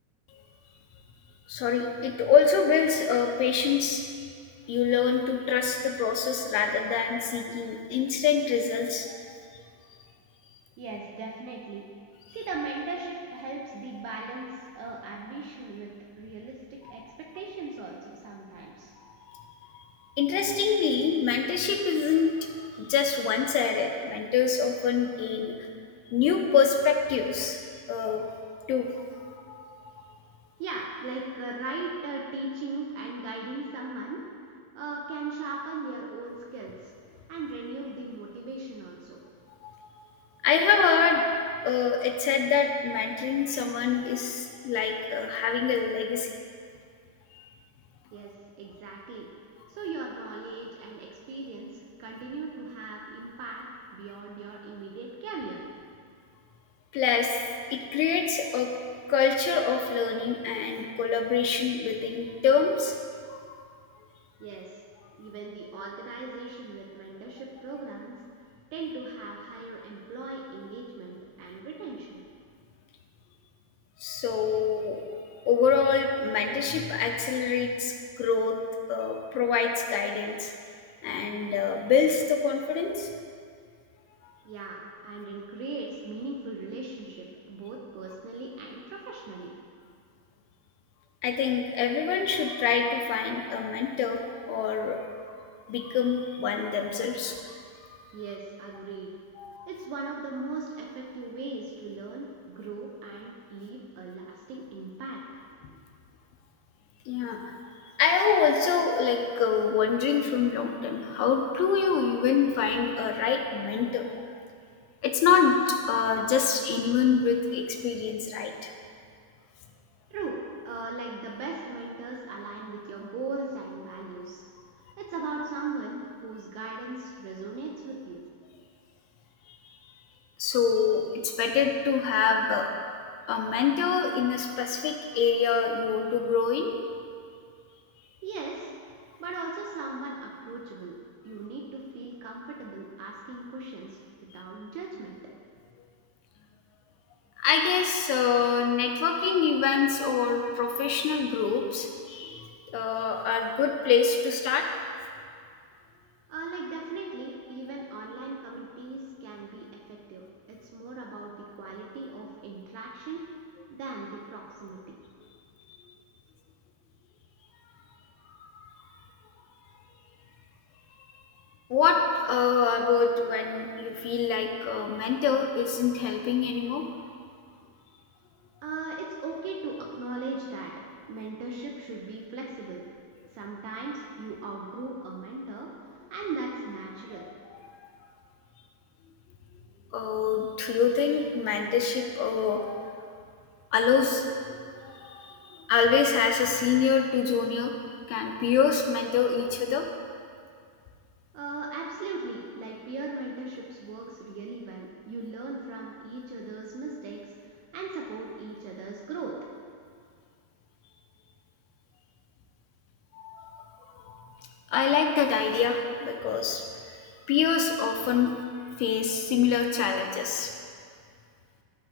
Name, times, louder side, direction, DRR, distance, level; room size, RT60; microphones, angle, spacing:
voice 1, 1.5-4.0 4.7-9.2 19.3-19.4 20.2-25.5 26.1-27.6 27.9-28.2 28.7-29.8 39.6-39.8 40.4-41.2 41.6-46.4 56.9-57.4 57.7-58.7 59.1-62.9 63.3-63.6 74.0-75.0 75.5-78.6 78.9-80.5 81.0-83.1 91.2-95.0 95.7-97.4 99.4-99.5 107.1-107.5 108.0-114.2 115.0-118.7 130.4-133.0 133.3-136.7 147.4-154.7 168.4-168.5 171.7-176.8 189.9-192.8 193.7-194.4 194.9-197.7 198.1-199.9 213.1-213.4 214.0-214.2 214.7-216.6 217.3-218.3 218.8-220.5, left 6 dB, 85° left, 4 dB, 3.2 m, -25 dB
voice 2, 10.8-11.8 12.3-15.9 16.2-17.0 17.4-18.9 30.6-34.2 34.8-36.9 37.3-39.2 48.1-48.3 48.6-49.3 49.7-53.6 53.9-55.6 64.4-64.7 65.2-68.2 68.7-72.2 84.5-89.5 98.1-99.1 99.7-105.2 120.1-120.4 120.7-124.4 125.0-128.2 138.2-138.7 139.2-140.9 141.2-144.0 144.3-145.2 156.3-163.2 163.7-164.8 178.6-180.7 181.1-182.8 183.3-185.7 186.1-187.2 201.3-207.2 207.5-209.3, right 3 dB, 80° right, -1 dB, 2.5 m, -38 dB
13.5 x 6.1 x 3.6 m, 2.2 s
omnidirectional pair, 5.3 m